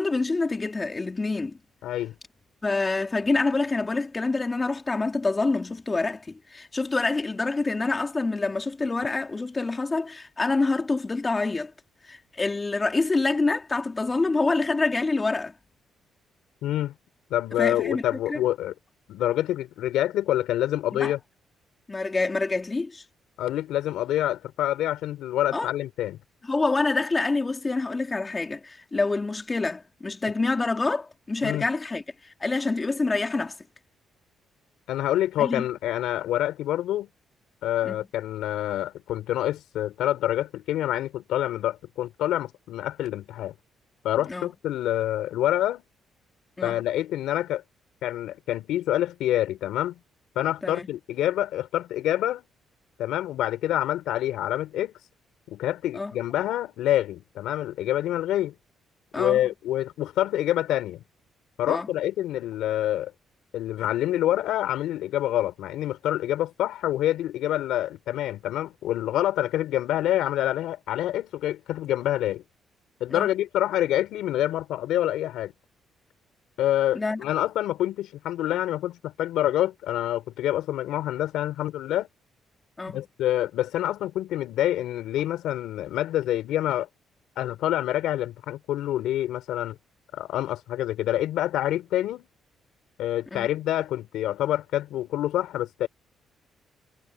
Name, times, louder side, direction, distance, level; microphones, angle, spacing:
voice 1, 0.0-1.6 2.6-11.7 12.0-15.5 17.6-18.0 18.3-18.4 20.9-21.1 21.9-23.0 25.5-25.7 26.4-33.6 35.4-35.6 37.8-38.0 44.3-44.5 46.6-46.8 50.6-50.9 55.9-56.1 59.1-59.4 61.7-61.9 73.1-73.3 76.9-77.2 82.8-83.0 93.3-93.5, left 3 dB, 25° left, 3.8 m, -26 dB
voice 2, 1.8-2.2 16.6-16.9 17.3-18.7 19.1-21.2 23.4-26.2 31.4-31.6 34.9-37.1 37.6-43.5 44.0-45.8 46.6-47.6 48.0-50.0 50.3-52.4 53.0-54.9 55.5-58.5 59.1-61.0 61.6-63.1 63.5-72.4 73.0-75.5 76.6-82.1 82.9-86.9 87.4-89.8 90.1-92.3 93.0-95.9, left 13 dB, 85° left, 5.0 m, -27 dB
cardioid pair, 90°, 0 cm